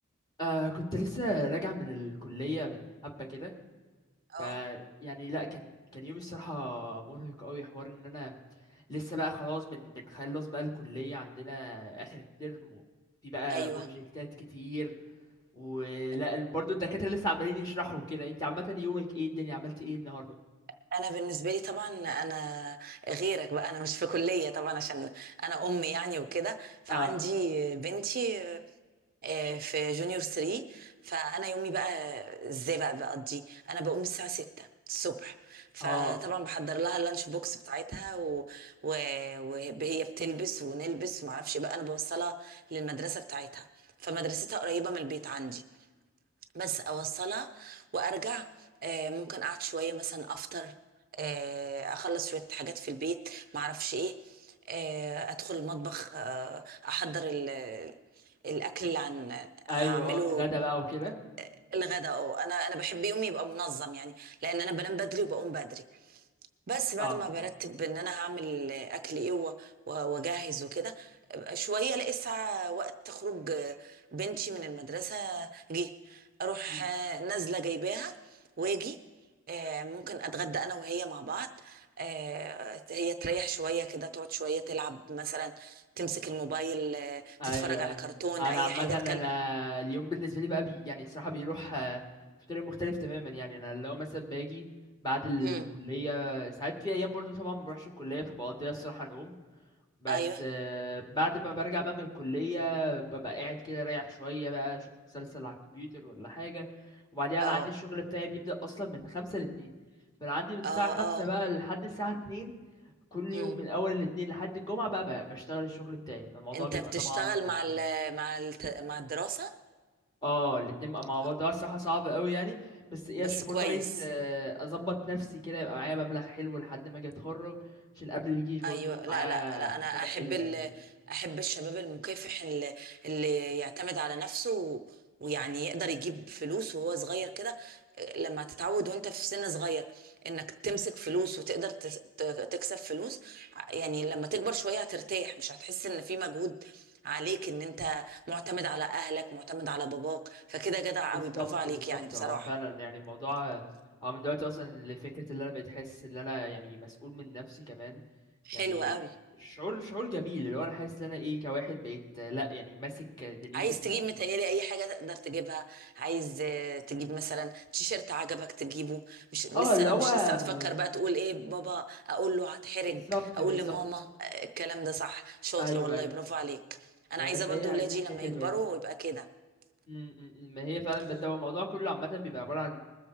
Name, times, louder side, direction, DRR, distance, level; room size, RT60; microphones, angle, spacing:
voice 1, 0.4-3.5 4.4-5.7 5.9-8.3 8.9-12.8 13.2-14.9 15.5-20.3 26.9-27.1 35.8-36.2 59.7-61.1 67.0-67.2 76.7-76.8 87.4-88.0 88.4-92.0 92.5-94.6 95.0-99.3 100.0-104.9 105.1-106.7 107.1-109.7 110.2-112.6 113.1-117.7 120.2-122.6 122.9-127.6 128.0-128.8 129.1-130.5 151.3-151.5 151.7-151.8 152.1-153.6 154.0-158.0 158.5-159.0 159.4-163.9 169.5-170.8 173.1-173.8 175.6-176.1 177.2-178.5 179.9-182.8, equal, 20° left, 0 dB, 1.9 m, -35 dB
voice 2, 4.3-4.6 13.5-13.9 20.9-28.6 29.2-43.7 44.0-45.6 46.5-50.7 51.2-57.9 58.4-59.5 59.7-60.4 61.4-66.2 66.7-79.0 79.5-89.2 95.4-95.7 100.1-100.4 107.4-107.7 110.6-111.2 113.3-113.6 116.5-119.5 123.2-123.9 128.6-134.8 135.2-152.5 158.4-159.1 163.5-173.0 173.4-176.6 177.1-179.3, right 5 dB, 45° right, 9 dB, 0.5 m, -34 dB
21.0 x 7.1 x 4.6 m, 1.3 s
head